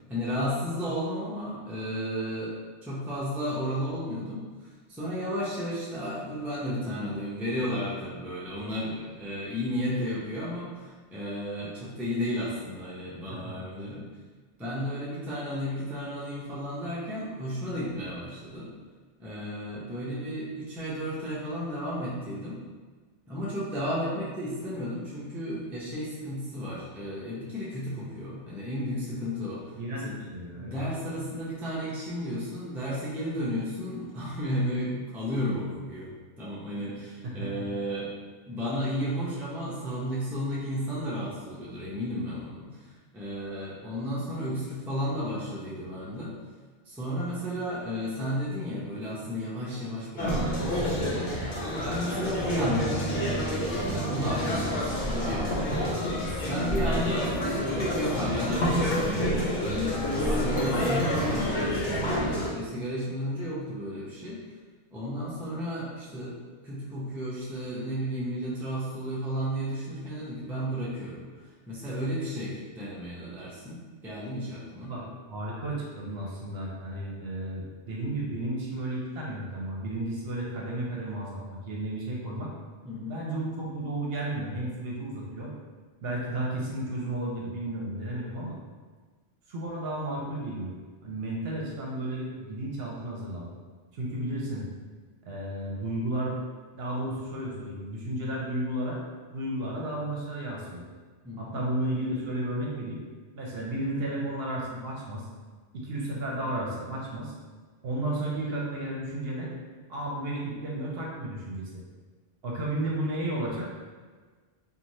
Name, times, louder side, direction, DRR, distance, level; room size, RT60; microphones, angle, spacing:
voice 1, 0.1-2.5 2.8-4.5 4.9-14.1 14.6-18.7 19.2-22.6 23.3-29.6 30.0-30.2 30.6-38.1 38.5-42.7 43.1-46.4 46.9-51.3 51.8-53.3 53.8-56.2 56.5-64.4 64.9-66.3 66.6-71.2 71.7-74.9 82.9-83.2 101.2-101.6, equal, ahead, -8 dB, 0.4 m, -33 dB
voice 2, 29.7-30.8 37.2-37.6 56.8-57.0 74.9-82.5 83.1-85.5 86.0-88.6 89.5-90.7 91.0-93.5 93.9-94.6 95.3-96.4 96.7-99.0 99.3-100.8 101.4-103.0 103.3-105.3 105.7-107.3 107.8-109.5 109.9-111.8 112.4-113.7, right 1 dB, 65° right, -3 dB, 0.8 m, -33 dB
sound 1, 50.2-62.5, equal, 85° left, 1.0 m, -28 dB
3.1 x 2.5 x 2.7 m, 1.4 s
omnidirectional pair, 1.1 m